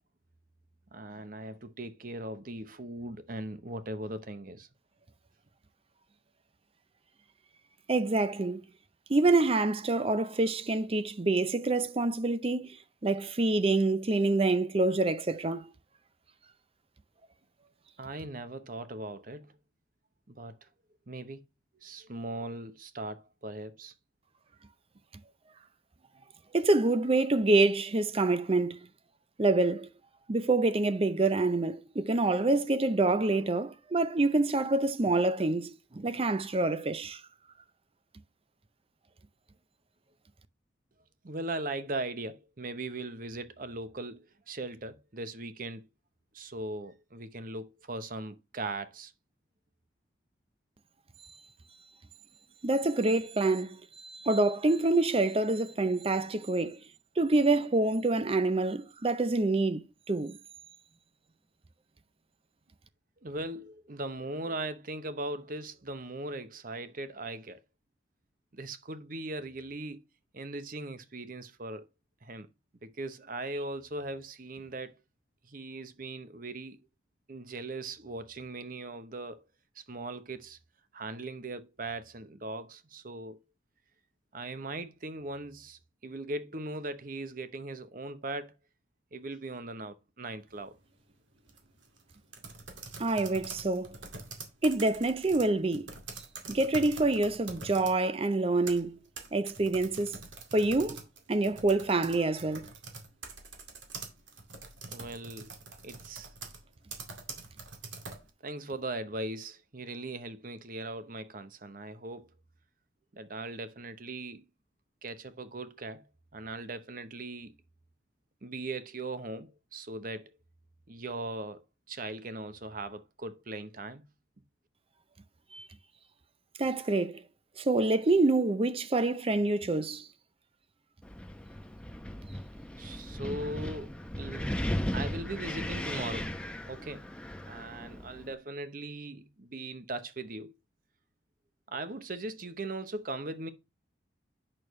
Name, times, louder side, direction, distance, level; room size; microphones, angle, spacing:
voice 1, 0.9-4.7 18.0-19.6 20.3-20.6 21.1-21.4 21.8-23.9 41.2-45.8 46.3-49.1 63.2-67.6 68.5-70.0 70.3-71.9 72.2-72.5 73.0-74.9 75.5-76.8 77.3-79.4 79.8-80.6 80.9-83.4 84.3-88.5 89.1-90.8 104.9-105.5 105.8-106.3 108.4-112.3 113.1-114.4 115.0-116.1 116.3-117.5 118.4-120.3 120.9-121.6 121.9-124.0 132.8-134.5 134.9-136.3 136.7-137.1 137.5-140.5 141.7-143.5, right 2 dB, 50° right, 0.9 m, -39 dB
voice 2, 7.9-8.6 9.1-12.8 13.0-15.7 26.5-28.8 29.4-29.9 30.3-37.2 52.6-56.8 57.2-60.4 93.0-94.0 94.6-95.9 96.5-99.0 99.3-100.2 100.5-101.0 101.3-102.7 125.5-125.7 126.6-127.2 127.6-130.1, right 2 dB, 30° right, 0.5 m, -27 dB
sound 1, 90.5-90.8 91.4-98.0 98.4-108.3, right 4 dB, 85° right, 2.3 m, -45 dB
Wind, 131.0-138.3, equal, 5° left, 0.7 m, -37 dB
8.8 x 6.3 x 3.2 m
head